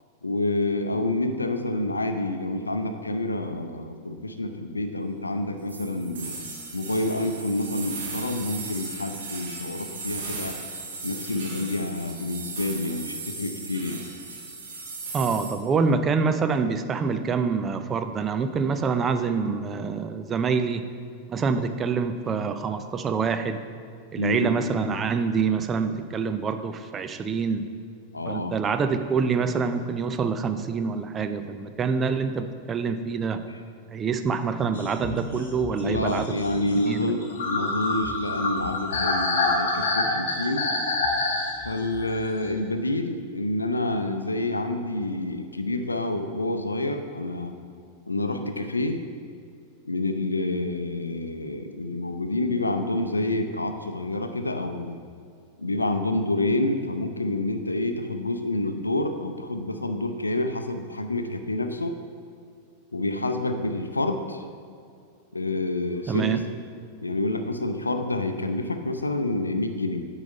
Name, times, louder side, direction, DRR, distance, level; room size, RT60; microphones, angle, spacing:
voice 1, 0.2-6.4 6.7-10.6 11.0-14.1 24.2-24.6 28.1-28.6 33.5-33.6 35.8-40.7 41.6-47.5 48.1-49.0 49.8-55.0 55.6-62.0 62.9-64.4 65.3-66.5 67.0-70.0, left 2 dB, 90° left, 7 dB, 0.5 m, -28 dB
sound 1, 5.7-15.5, right 4 dB, 65° right, 2.1 m, -37 dB
voice 2, 15.1-20.8 21.3-23.6 24.1-27.6 28.3-33.4 33.9-36.3 36.9-37.3 66.1-66.4, right 5 dB, 25° right, 9 dB, 0.5 m, -26 dB
sound 2, 34.8-42.5, left 2 dB, 65° left, 1.2 m, -27 dB
9.2 x 4.0 x 5.4 m, 2.4 s
figure-of-eight pair, 95°, 0 cm